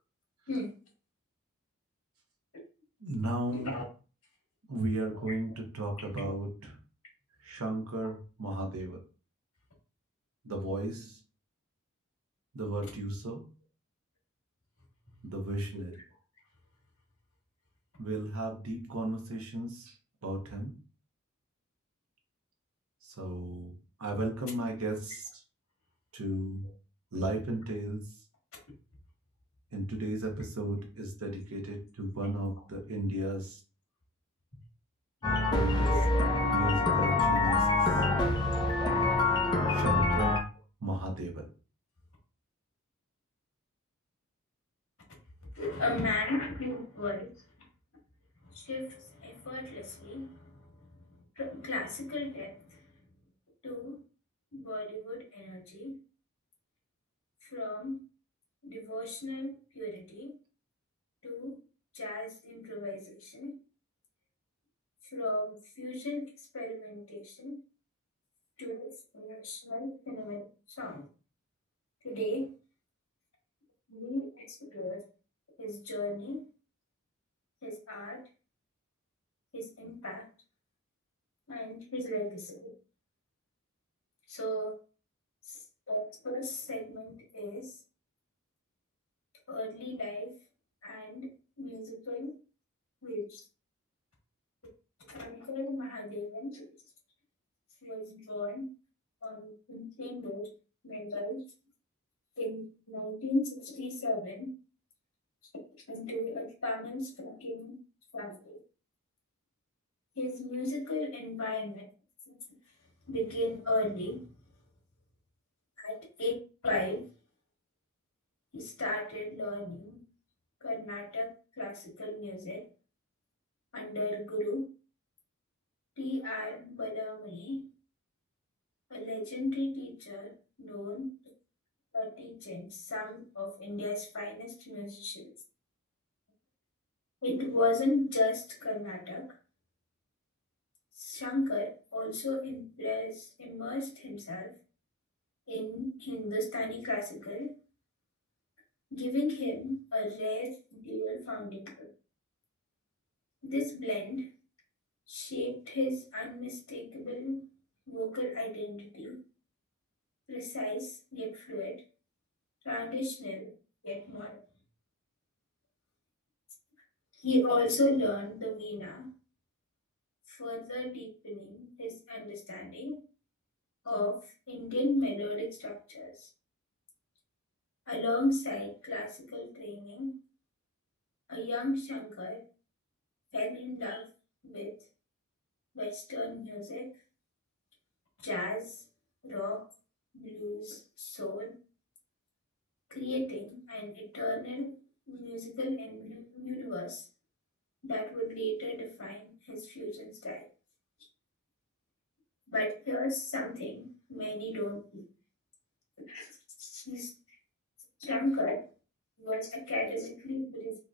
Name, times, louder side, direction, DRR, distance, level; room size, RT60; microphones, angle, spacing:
voice 1, 3.0-3.7 4.7-6.8 7.4-9.0 10.4-11.2 12.5-13.4 15.2-15.9 18.0-19.9 20.2-20.7 23.0-23.7 24.0-25.3 26.1-26.6 27.1-28.0 29.7-33.6 35.5-35.9 36.5-37.9 39.7-40.4 40.8-41.5, right 1 dB, 80° right, 2 dB, 1.0 m, -35 dB
voice 2, 3.5-3.8 5.1-5.6 6.0-6.3 35.9-36.3 40.2-40.3 45.5-47.3 48.5-50.5 51.4-52.8 53.6-54.0 54.5-55.9 57.5-58.0 58.6-60.3 61.2-61.5 61.9-63.5 65.1-66.3 66.5-67.6 68.6-70.4 70.8-71.0 72.0-72.5 73.9-75.0 75.6-76.4 77.6-78.2 79.5-80.2 81.5-82.7 84.3-84.7 85.9-87.7 89.5-90.3 90.8-91.3 91.6-92.4 93.0-93.4 95.1-96.7 97.8-98.6 99.2-100.5 100.8-101.4 102.4-104.5 105.9-107.8 108.1-108.6 110.1-111.9 112.3-112.4 113.1-114.2 115.8-116.3 116.6-117.0 118.5-120.0 120.6-121.3 121.6-122.6 123.7-124.7 126.0-127.6 128.9-130.3 130.6-131.1 131.9-135.3 137.2-139.2 141.0-144.5 145.5-147.5 148.9-151.9 153.4-154.3 155.1-157.4 157.9-159.2 160.3-161.8 162.6-163.5 163.8-164.4 167.2-169.1 170.3-173.0 173.8-174.2 174.5-176.3 177.9-180.2 181.3-182.4 183.3-184.0 184.4-184.7 185.7-186.8 188.2-188.8 189.2-189.6 190.1-191.5 192.9-194.7 195.1-197.0 197.8-200.4 202.5-205.0 206.1-206.3 206.6-207.1 208.0-208.6 209.2-210.7, left 1 dB, 65° left, 0 dB, 1.6 m, -35 dB
sound 1, 35.2-40.4, left 2 dB, 20° left, 0.5 m, -26 dB
3.7 x 2.8 x 2.4 m, 0.35 s
head